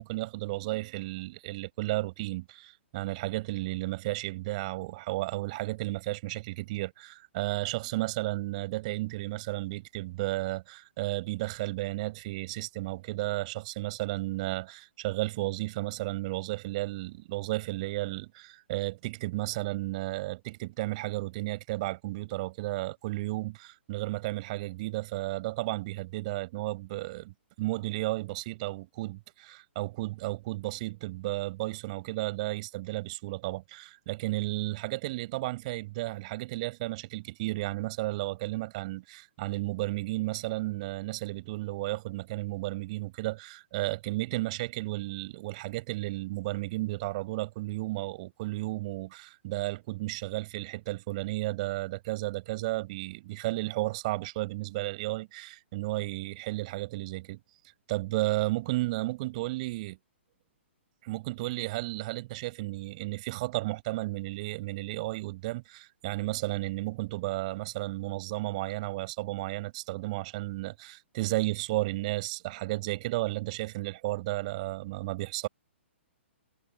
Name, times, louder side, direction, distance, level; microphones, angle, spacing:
voice 1, 0.0-57.4 57.9-60.0 61.0-75.5, right 20 dB, 35° right, 5.2 m, -33 dB
figure-of-eight pair, 120°, 7 cm